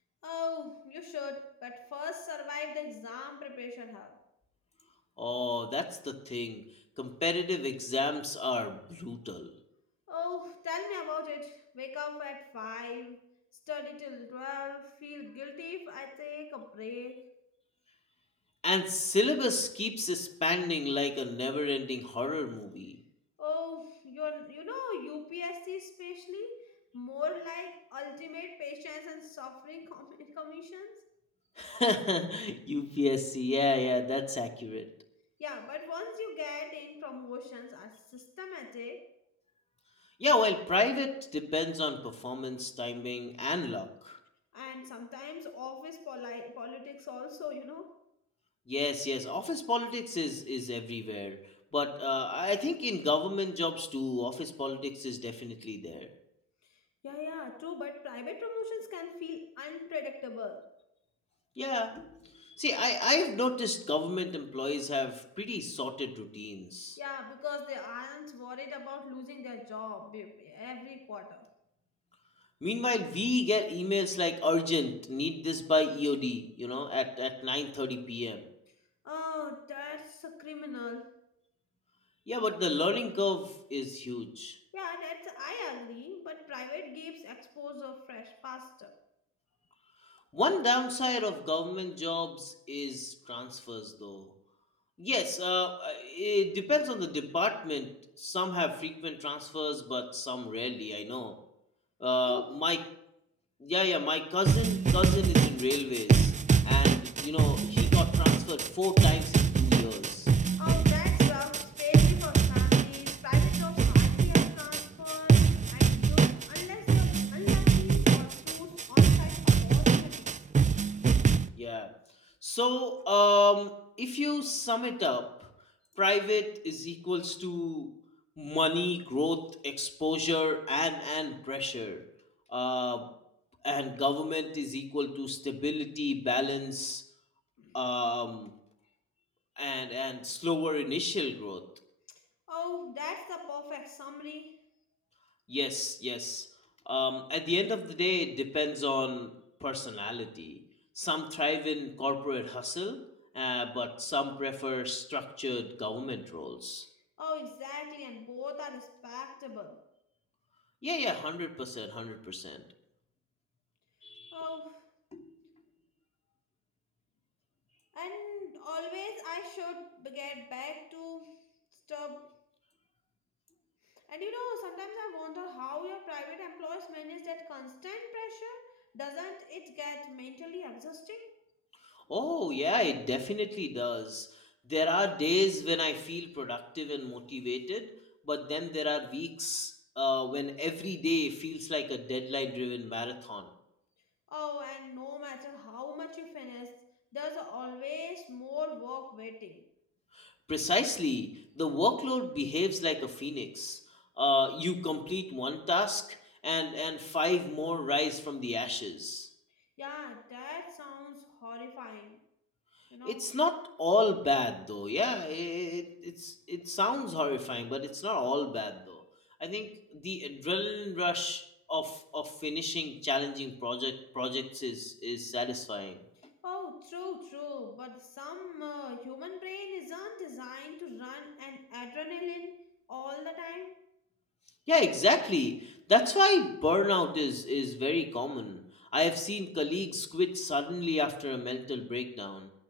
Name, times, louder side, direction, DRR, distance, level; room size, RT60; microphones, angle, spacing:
voice 1, 0.2-4.2 10.1-13.2 13.7-17.2 23.4-30.9 35.4-39.0 44.5-47.9 57.0-60.7 67.0-71.4 79.0-81.1 84.7-88.9 102.3-102.5 110.3-120.3 137.6-137.8 142.1-142.2 142.5-144.6 157.2-159.8 164.3-164.8 167.9-171.4 171.9-172.2 174.1-181.3 194.3-196.8 197.1-199.6 209.8-212.2 212.9-213.3 226.4-232.6 232.9-233.7, left 6 dB, 60° left, 5 dB, 1.7 m, -40 dB
voice 2, 5.2-6.6 7.0-9.5 18.6-23.0 31.6-34.9 40.2-44.2 48.7-51.4 51.7-56.1 61.6-62.2 62.5-67.0 72.6-78.4 82.3-84.6 90.3-94.3 95.0-97.9 98.2-101.3 102.0-102.8 103.6-106.3 106.6-110.3 121.6-121.9 122.4-123.7 124.0-125.5 126.0-127.9 128.4-132.0 132.5-133.0 133.6-137.0 137.7-138.5 139.6-141.6 145.5-146.5 146.9-149.3 149.6-150.6 151.0-153.0 153.3-156.9 160.8-162.6 164.0-164.4 165.1-165.4 181.9-187.9 188.2-193.5 200.1-201.3 201.6-203.8 204.2-206.2 206.4-209.3 213.0-219.0 219.4-221.4 221.7-226.0 234.7-238.6 238.9-242.5, left 2 dB, 20° left, 3 dB, 2.8 m, -31 dB
sound 1, 104.5-121.5, right 5 dB, 25° right, 0.6 m, -24 dB
23.0 x 11.0 x 2.9 m, 0.78 s
cardioid pair, 90°, 30 cm